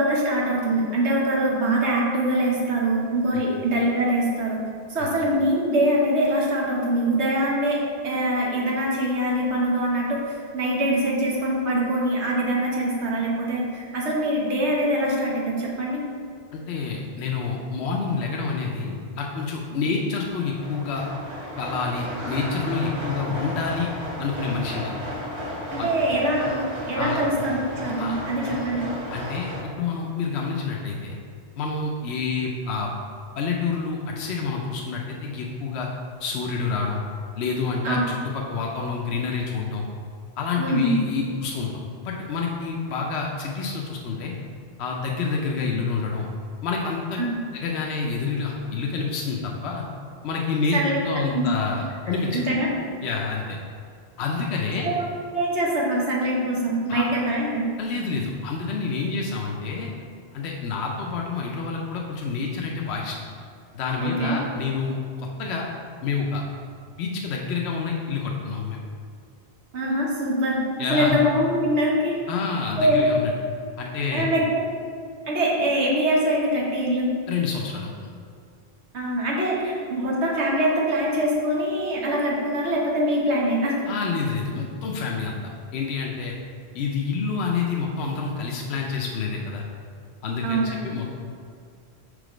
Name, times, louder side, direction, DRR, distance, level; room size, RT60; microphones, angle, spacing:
voice 1, 0.0-4.6 4.9-10.2 10.5-16.0 25.7-28.8 37.8-38.0 40.6-41.0 47.2-47.4 50.7-51.0 51.3-51.5 52.3-52.7 54.8-55.1 55.3-57.7 64.0-64.4 69.7-70.6 70.9-72.2 72.8-73.1 74.1-74.4 75.3-77.1 78.9-83.8 90.4-90.7, right 1 dB, 85° right, -3 dB, 1.4 m, -23 dB
voice 2, 16.5-21.0 21.6-23.9 24.2-24.9 25.8-25.9 26.9-27.2 28.0-28.2 29.1-31.2 31.6-32.9 33.4-35.9 36.2-37.0 37.4-39.9 40.4-44.3 44.8-46.3 46.6-47.2 47.5-49.8 50.2-52.4 53.0-53.6 54.2-54.9 56.9-57.1 57.8-59.9 60.3-63.2 63.7-65.7 66.0-66.4 67.0-68.8 70.8-71.2 72.3-73.3 73.8-74.3 77.3-78.1 83.9-85.4 85.7-86.4 86.7-89.6 90.2-91.2, left 5 dB, 75° left, -1 dB, 0.9 m, -28 dB
sound 1, 20.2-29.6, equal, 40° right, 1.4 m, -34 dB
4.9 x 4.1 x 5.0 m, 2.3 s
omnidirectional pair, 1.1 m